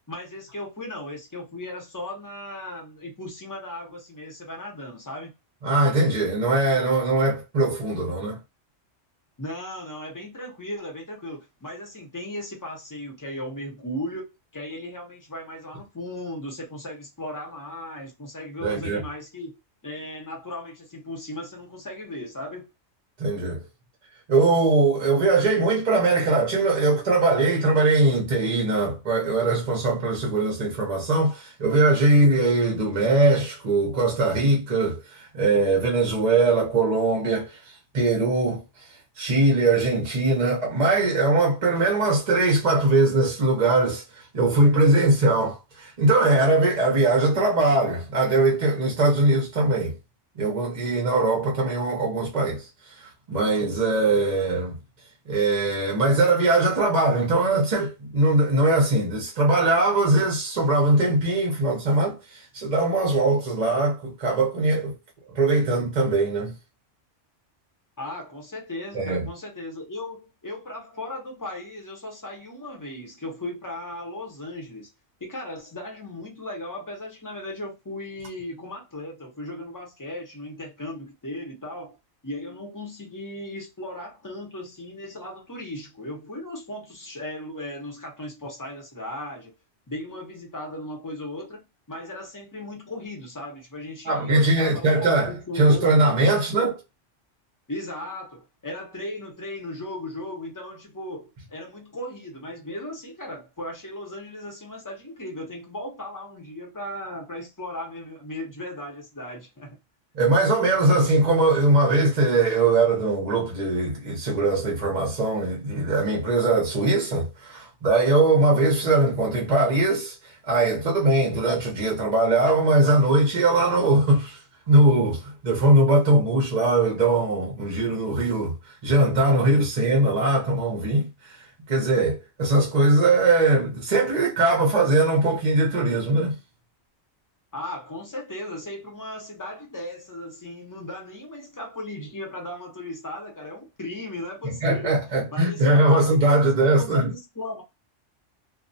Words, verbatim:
Mas esse que eu fui, não. Esse que eu fui era só na... e por cima da água assim mesmo, você vai nadando, sabe? Ah, entendi. Não é, não, não é profundo, não, né? Não, não, é bem tranquilo, é bem tranquilo. Mas assim, tem esse passeio que aí é o mergulho, que aí ele realmente vai mais lá no fundo, você consegue explorar mais, consegue ver os Entendi, animais que é, naturalmente assim por cima você não consegue ver, sabe? entendi. Eu, eu viajei muito para a América Latina. Eu trabalhei, trabalhei em T I, na, eu era responsável pela segurança da informação. Eu viajei eh, do México, Costa Rica, eh, Venezuela, Colômbia, Peru, Chile, Argentina. Mais, é uma, pelo menos umas três, quatro vezes nesses lugares eu fui presencial. Então era a vi- a viagem a trabalho. Ah, deve ter- nos Estados Unidos também. E, algum- e na Europa também, al- alguns países. Mas, é, é, mas era viagem a trabalho, então era sempre- não, não é assim. Você trabalhava, às vezes sobrava um tempinho, final de semana, você dá umas voltas lá, acaba conhe- aproveitando também, né? Ah, com certeza, cara, É. com certeza. Eu, eu para fora do país, eu só saí uma vez, que eu fui para Los Angeles. E, cara, cidade muito legal, apesar de que, na verdade, eu fui como atleta, eu fui jogando basquete no intercâmbio que teve e tal. E aí eu não consegui explorar tanto assim nesse lado turístico. Eu fui nos pontos, é, é, nos cartões postais da cidade, dei uma visitada numa coisa ou outra, mas era sempre muito corrido, sabe? Tipo, a gente Ah, porque ia, tinha, ficava tinha, lá, tinha- curtia um tinha os pouco. treinamentos, né? Exato. Era treino, treino, jogo, jogo. Então, tipo, era muito corrido. Mas mesmo assim, cara, eu achei Los Angeles assim uma cidade incrível. Eu tenho que voltar lá um dia pra, pra explorar mesmo- mesmo de verdade a cidade. É mais ou menos assim, como eu- uma vez eh, eu era de um grupo de, de segurança da informação e, e a minha empresa era de Suíça, daí eu uma vez fizeram um encontro em Paris, aí tudo bem, durante o dia eu trabalhava, mas à noite ia lá no, no, nós fomos no Baton Rouge lá, dar um, um giro no Rio, jantar no Rio Sena lá, tomar um vinho. Quer dizer, essas coisas é, sempre acaba fazendo um pouquinho de turismo, né? Ah, com certeza. Você ir pra uma cidade dessas, assim, não dá nem uma escapulidinha pra dar uma turistada, cara, é um crime, não é possível. Mas assim, É uma pô, cidade você dessa, consegue né? explorar.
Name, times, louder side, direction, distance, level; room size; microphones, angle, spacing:
voice 1, 0.1-5.3 9.4-22.7 68.0-74.9 75.2-82.0 82.2-89.5 89.9-96.1 97.7-109.8 137.5-145.0 145.3-147.6, left 1 dB, 20° left, 0.6 m, -36 dB
voice 2, 5.6-8.4 18.6-19.0 23.2-23.6 24.3-37.6 37.9-38.6 39.2-44.0 44.3-49.9 50.4-52.7 53.3-54.8 55.3-64.9 65.3-66.5 68.9-69.3 94.0-96.8 110.1-124.4 124.7-128.5 128.8-131.4 131.7-136.4 144.4-147.1, right 2 dB, 45° right, 0.6 m, -21 dB
2.3 x 2.1 x 2.6 m
omnidirectional pair, 1.2 m